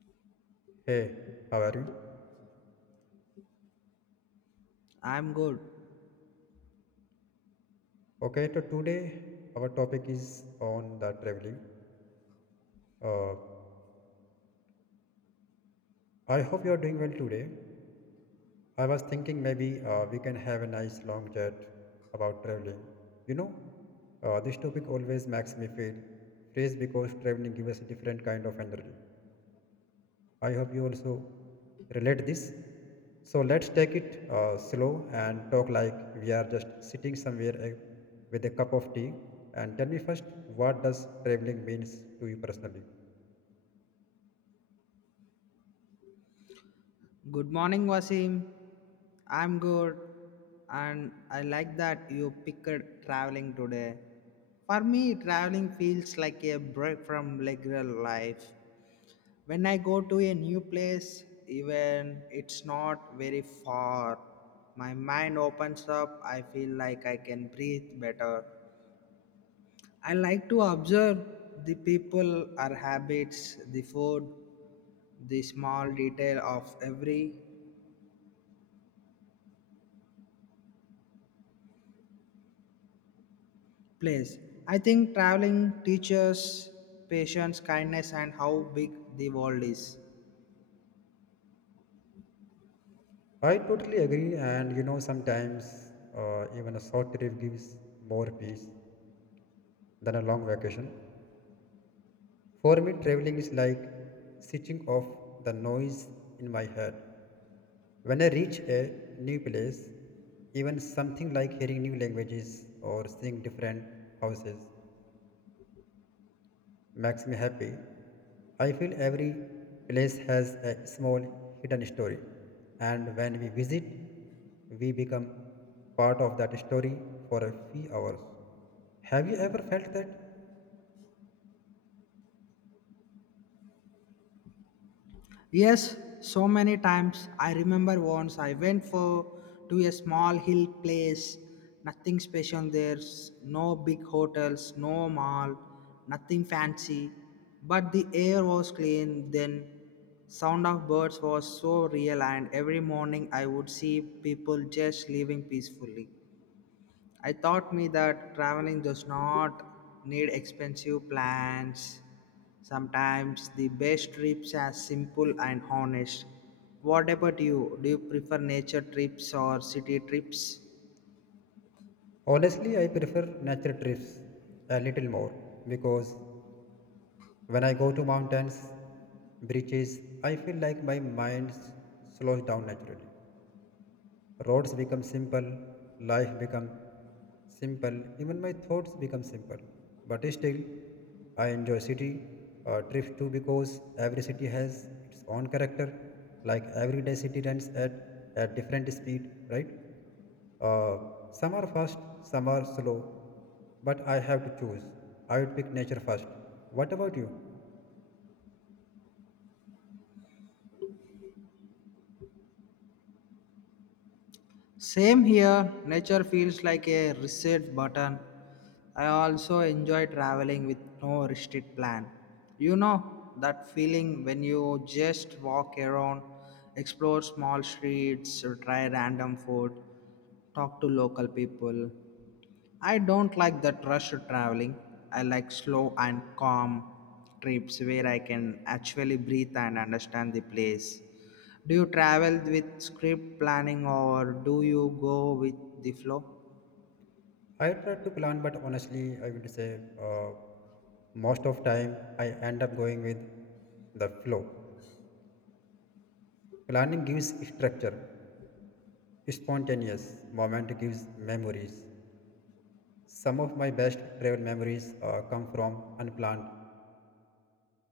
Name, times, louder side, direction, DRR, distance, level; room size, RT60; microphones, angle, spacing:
voice 1, 1.5-1.9 8.2-9.1 9.5-10.3 10.6-11.6 13.0-13.4 16.3-17.5 18.8-21.5 22.1-22.8 23.3-23.5 24.2-25.9 26.6-28.8 30.4-31.2 31.9-32.5 33.3-34.0 34.3-37.8 38.3-39.1 39.5-40.2 40.5-41.9 42.2-42.8 93.4-95.7 96.1-97.6 98.0-98.6 100.0-100.9 102.6-103.8 104.6-105.0 105.4-106.0 106.4-106.9 108.0-108.9 109.2-109.8 110.5-113.8 114.2-114.6 116.9-117.8 118.6-119.4 119.9-121.3 121.6-122.2 122.8-123.8 124.7-125.3 126.0-127.0 127.3-128.2 129.0-130.0 172.3-174.0 174.7-175.3 175.6-176.1 177.5-178.6 179.4-180.0 180.2-181.6 182.2-183.0 184.4-185.6 186.0-186.7 187.6-189.6 190.0-190.6 191.4-192.2 192.6-194.8 195.3-195.9 196.4-197.9 198.4-199.2 199.5-199.6 200.6-201.0 201.4-201.9 202.3-203.1 203.8-204.8 205.3-206.2 206.7-207.3 247.6-250.4 251.1-253.2 253.9-254.4 256.7-258.0 259.3-261.7 263.2-264.0 264.2-266.5, left 4 dB, 30° left, 13 dB, 1.0 m, -31 dB
voice 2, 5.0-5.6 47.2-48.4 49.3-50.0 50.7-52.3 52.6-54.0 54.7-58.3 59.5-61.2 61.5-64.2 64.8-68.4 70.0-71.2 71.6-74.3 75.2-77.3 84.0-84.3 84.7-86.7 87.1-90.0 135.5-139.3 139.7-141.4 141.8-145.6 146.1-147.1 147.6-149.6 150.3-156.1 157.2-159.5 160.0-162.0 162.7-166.2 166.8-170.6 171.8-171.9 209.9-210.0 210.8-211.5 214.8-218.2 219.0-222.1 222.6-223.0 223.3-226.2 226.8-229.7 230.5-231.9 232.8-234.8 235.1-236.8 237.4-241.0 241.4-246.2, left 12 dB, 70° left, 16 dB, 0.6 m, -29 dB
21.0 x 20.5 x 7.9 m, 2.5 s
cardioid pair, 90°, 30 cm